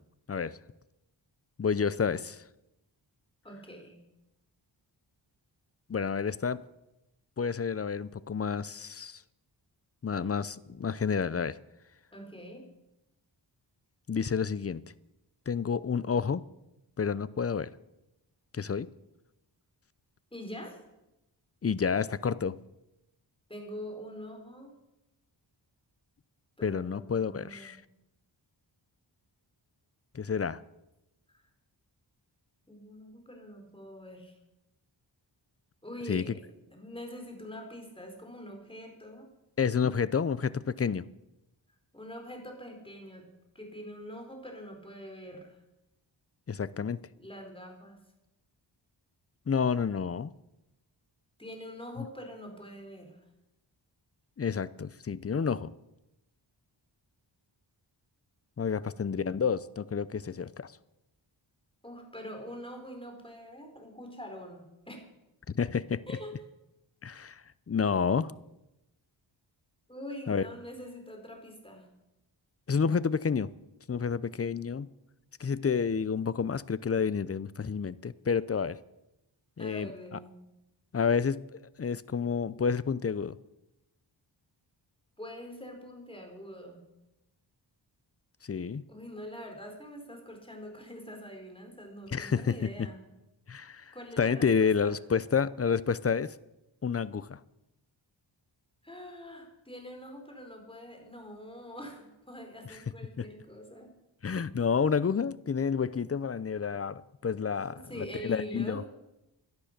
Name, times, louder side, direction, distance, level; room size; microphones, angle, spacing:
voice 1, 1.6-2.4 5.9-6.6 7.4-9.2 10.0-11.6 14.1-14.8 15.5-16.4 17.0-17.7 18.5-18.9 21.6-22.6 26.6-27.8 30.1-30.6 36.1-36.2 39.6-41.1 46.5-47.0 49.5-50.3 52.0-52.1 54.4-55.7 58.6-60.7 65.5-66.0 67.0-67.4 67.7-68.3 70.3-70.4 72.7-73.5 73.9-74.9 75.4-78.8 79.6-79.9 80.9-83.4 88.4-88.8 92.1-92.9 93.5-96.3 96.8-97.4 103.2-103.3 104.2-108.8, left 6 dB, 30° left, 0.6 m, -29 dB
voice 2, 3.4-4.0 12.1-12.6 20.3-20.8 23.5-24.7 26.6-27.7 32.7-34.3 35.8-36.4 36.7-39.3 41.9-43.3 43.5-45.6 47.2-48.0 51.4-53.2 58.7-59.0 61.8-65.0 66.1-66.4 69.9-71.9 79.6-80.3 85.2-86.8 88.9-93.0 93.9-95.0 98.8-103.9 107.7-108.8, equal, 10° left, 4.3 m, -44 dB
17.5 x 11.5 x 6.7 m
wide cardioid pair, 85°, 46 cm